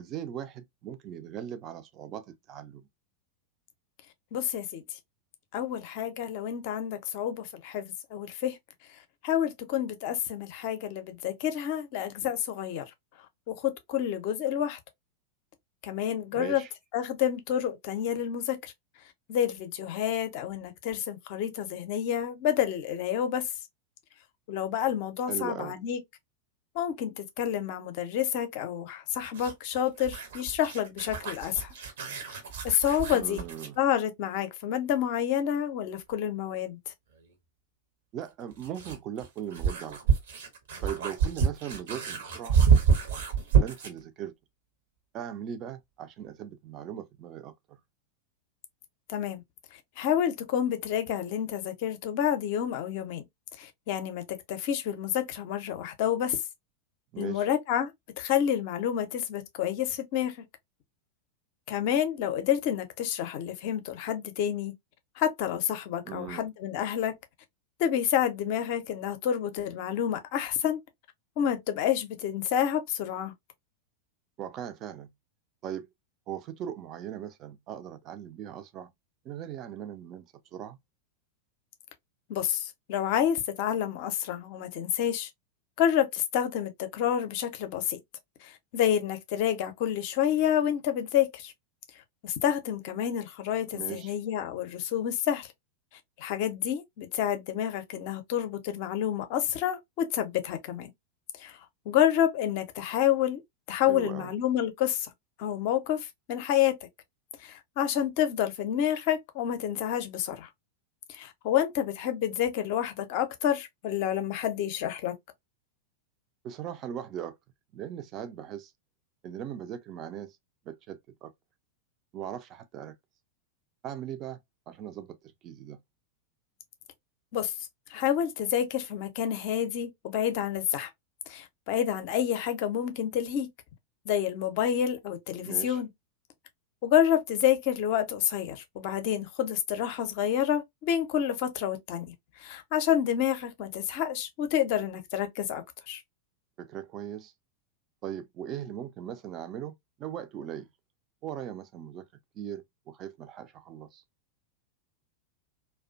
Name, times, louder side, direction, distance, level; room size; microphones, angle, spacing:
voice 1, 0.0-2.9 16.3-16.7 25.3-25.8 33.1-33.8 38.1-40.0 40.8-42.6 43.6-44.3 45.1-47.8 57.1-57.5 66.1-66.5 74.4-75.1 75.6-75.9 76.3-78.9 79.2-80.8 93.7-94.1 103.9-104.3 116.4-117.4 117.7-118.7 119.2-120.4 120.7-121.3 122.1-122.9 123.8-124.4 124.7-125.2 125.4-125.8 135.4-135.8 146.6-147.3 148.0-150.7 151.2-152.1 152.3-154.0, right 10 dB, 35° right, 0.4 m, -39 dB
voice 2, 4.3-4.8 5.5-8.6 9.2-12.8 13.5-14.8 15.8-16.6 16.9-18.7 19.3-23.5 24.5-26.0 26.7-31.7 32.3-32.4 32.6-33.4 33.8-36.8 49.1-49.4 50.0-53.2 53.6-56.4 57.2-57.9 58.2-60.5 61.7-64.7 65.2-67.2 67.8-70.8 71.4-73.3 82.3-85.3 85.8-88.0 88.4-91.5 92.2-95.5 96.2-100.9 101.4-101.6 101.9-103.4 103.7-105.1 105.4-106.8 107.4-110.5 111.1-115.2 127.3-127.5 127.9-130.9 131.3-133.5 134.1-135.9 136.8-142.1 142.4-146.0, left 10 dB, 45° left, 0.5 m, -29 dB
sound 1, 29.2-33.8 36.1-36.2 38.2-44.0, right 6 dB, 60° right, 0.7 m, -27 dB
2.4 x 2.2 x 2.4 m
figure-of-eight pair, 90°, 0 cm